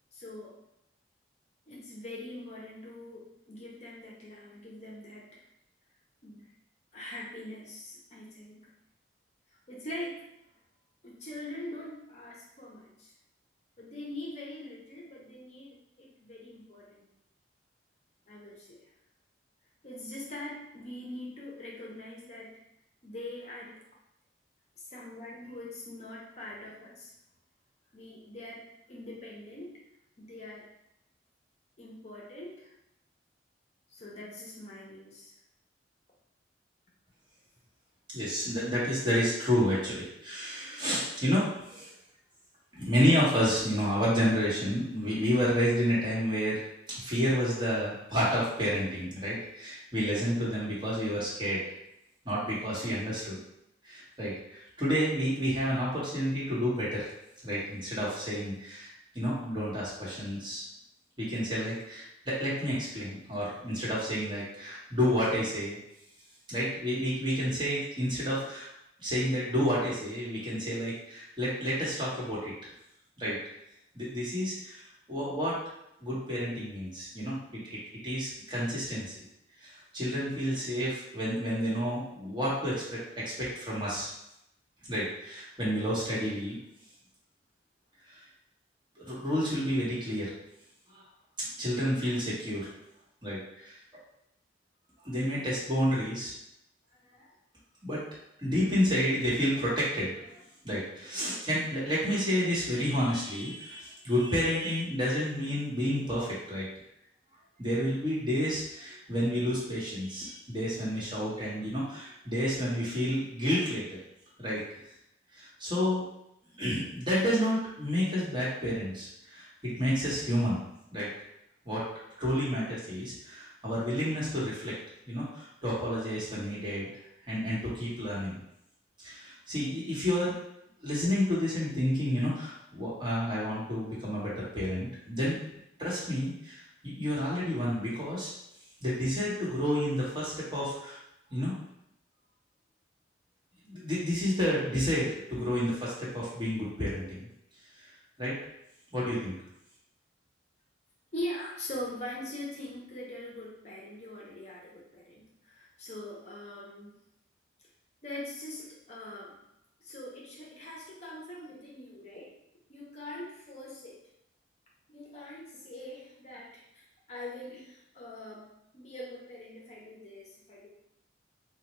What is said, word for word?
So it's very important to give them that love, give them that happiness, I think. It's like children don't ask for much, but they need very little, but they need it very important, I will say. It's just that we need to recognize that they are someone who is not part of us. We, they are independent, they are important, so that's just my views. Yes, that, that is that is true actually. You know, many of us, you know, our generation, we, we were raised in a time where fear was the part of parenting, right? We listened to them because we were scared, not because we understood, right? Today we, we have an opportunity to do better, right? Instead of saying, you know, don't ask questions, we can say like, let, let me explain, or instead of saying like, do what I say, right? We, we, we can say, instead of saying that do what I say, we can say like, let, let us talk about it, right? Th- this is wha- what good parenting means, you know, it, it, it is consistency. Children feel safe when, when they know what to expect, expect from us, right? When we love steadily, r- rules will be very clear. Children feel secure, right? They may test boundaries, but deep inside they feel protected, right? And le- let me say this very honestly, good parenting doesn't mean being perfect, right? There will be days when we lose patience, days when we shout, and you know, days when we feel guilt later, right? So that does not make us bad parents, it makes us human, right? What truly matters is our willingness to reflect, you know, to apologize when needed, and and to keep learning. See, if you are listening to this and thinking, you know, "Wha- uh, I want to become a better parent," then trust me, you, you are already one, because the desire to grow in the first step of, you know, th- this is the desire to grow in the first step of being good parenting, right? What do you think? Yeah, so once you think that you're a good parent, you already are a good parent. So um, that's just um, so it sh- it has to come from within you, right? You can't force it. You can't say that I will uh, be a good parent if I do this, if I do.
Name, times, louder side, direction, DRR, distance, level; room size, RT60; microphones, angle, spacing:
voice 1, 0.1-0.6 1.7-5.4 6.2-6.5 6.9-8.7 9.5-10.3 11.0-13.1 13.8-17.1 18.3-18.8 19.8-22.5 23.0-23.8 24.8-27.1 27.9-29.8 30.2-30.7 31.8-32.7 33.9-35.3 151.1-157.0 158.0-159.4 159.8-162.3 162.7-164.0 164.9-170.7, left 1 dB, 40° left, -3 dB, 0.6 m, -43 dB
voice 2, 38.1-41.9 42.7-46.6 47.0-51.6 52.2-53.4 53.8-57.1 57.4-60.7 61.2-65.8 66.5-68.7 69.0-72.5 73.2-73.4 73.9-75.6 76.0-79.2 79.6-84.1 84.9-86.6 88.1-88.2 89.0-90.3 90.9-91.0 91.6-92.7 93.2-93.8 95.0-96.3 97.8-98.0 98.4-100.3 100.6-106.7 107.6-114.0 114.4-114.6 115.3-116.0 116.6-120.6 120.9-121.1 121.6-121.8 122.2-124.7 125.0-126.9 127.3-128.4 129.0-130.3 130.8-138.3 138.8-141.0 141.3-141.5 143.6-147.2 147.8-147.9 148.2-148.3 148.9-149.4, equal, 25° right, -7 dB, 1.1 m, -30 dB
3.9 x 2.1 x 3.1 m, 0.81 s
head